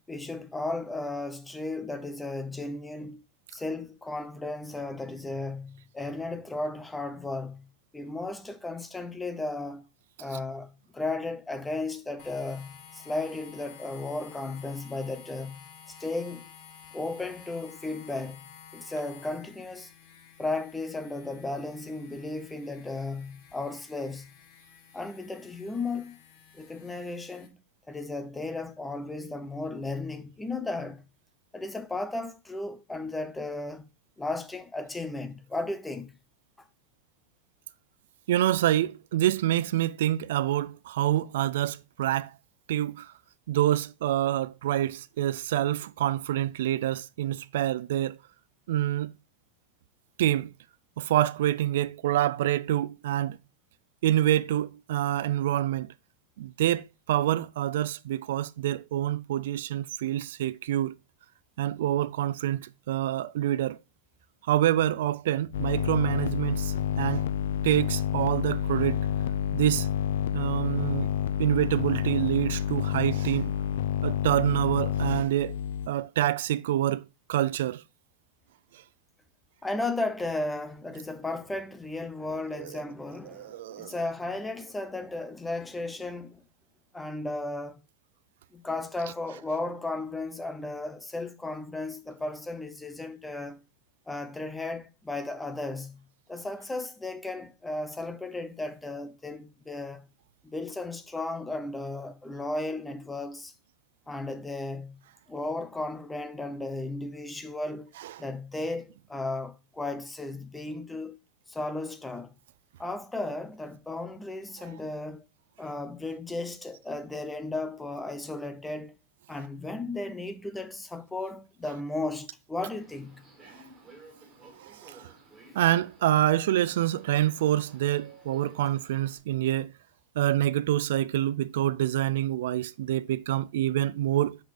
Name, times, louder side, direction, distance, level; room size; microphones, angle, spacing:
voice 1, 0.1-3.2 3.5-7.7 7.9-9.8 10.2-16.5 16.9-18.5 18.7-19.9 20.4-24.3 24.9-26.2 26.5-27.6 27.9-31.0 31.5-33.9 34.2-36.1 36.6-36.7 79.6-86.4 86.9-87.8 88.5-93.6 94.1-96.0 96.3-100.1 100.4-103.5 104.1-105.0 105.3-107.9 108.2-111.2 111.5-112.3 112.8-115.2 115.6-118.9 119.3-123.2, left 2 dB, 5° left, 0.6 m, -35 dB
sound 1, 12.2-27.5, left 8 dB, 40° left, 1.2 m, -52 dB
voice 2, 38.3-42.3 42.7-43.1 43.5-48.2 48.7-49.1 50.2-50.5 51.0-53.4 54.0-55.9 56.4-60.9 61.6-63.8 64.5-67.3 67.6-69.0 69.5-69.9 70.3-71.1 71.4-73.5 74.0-75.6 75.9-77.0 77.3-77.8 82.6-82.7 83.3-83.9 108.0-108.1 114.6-114.7 125.5-129.7 130.2-134.4, right 13 dB, 70° right, 0.4 m, -26 dB
sound 2, 65.5-75.9, left 9 dB, 80° left, 0.5 m, -29 dB
Subway metro underground, 122.6-129.2, right 3 dB, 10° right, 2.6 m, -54 dB
6.2 x 5.1 x 4.9 m
supercardioid pair, 170°, 0 cm